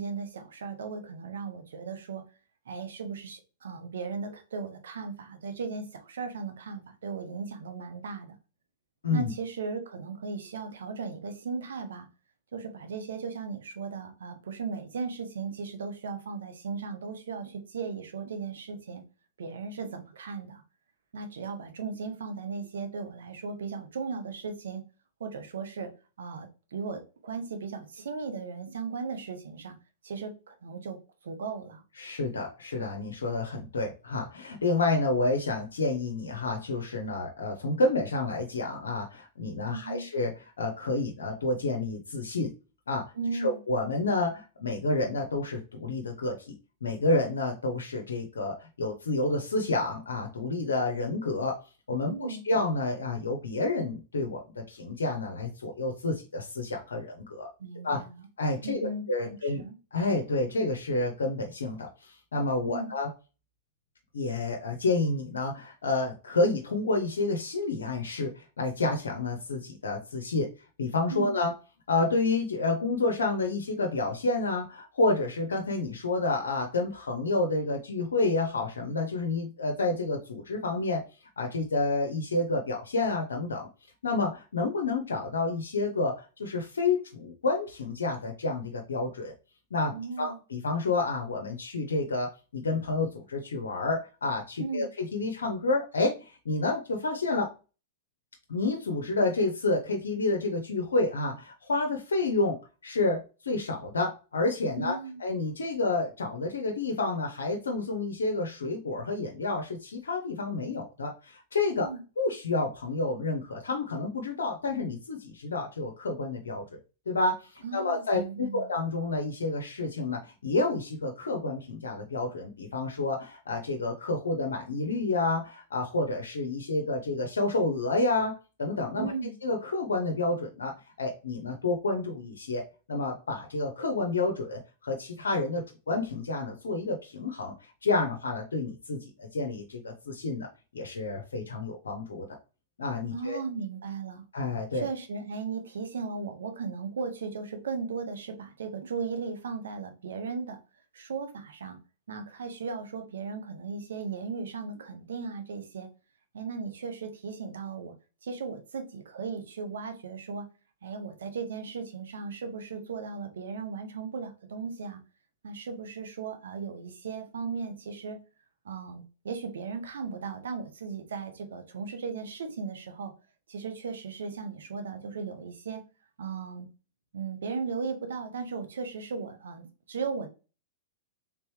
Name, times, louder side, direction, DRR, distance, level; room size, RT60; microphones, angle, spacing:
voice 1, 0.0-2.2 2.7-8.4 9.1-12.1 12.5-19.0 19.4-20.6 21.1-24.8 25.2-25.9 26.2-29.8 30.0-31.8 39.7-40.1 43.2-43.6 52.1-52.4 57.6-58.2 58.6-59.8 62.6-62.9 71.1-71.3 89.9-90.4 94.6-94.9 104.8-105.2 111.7-112.0 117.6-118.7 129.0-129.3 143.1-144.2 144.7-150.6 150.9-151.8 152.1-155.9 156.3-157.9 158.2-160.5 160.8-165.0 165.4-168.2 168.6-173.1 173.5-175.8 176.2-176.7 177.1-180.3, right 5 dB, 80° right, 7 dB, 0.8 m, -36 dB
voice 2, 32.0-40.3 40.6-42.5 42.9-46.5 46.8-51.6 51.9-57.5 57.8-58.0 58.4-59.6 59.9-63.1 64.1-70.5 70.8-71.5 71.9-81.0 81.4-89.3 89.7-97.5 98.5-111.9 112.2-116.6 117.1-129.1 129.4-132.6 132.9-140.5 140.7-142.3 142.8-143.4 144.3-144.9, left 2 dB, 90° left, 3 dB, 0.6 m, -29 dB
3.4 x 3.0 x 3.1 m, 0.33 s
hypercardioid pair, 115°, 0 cm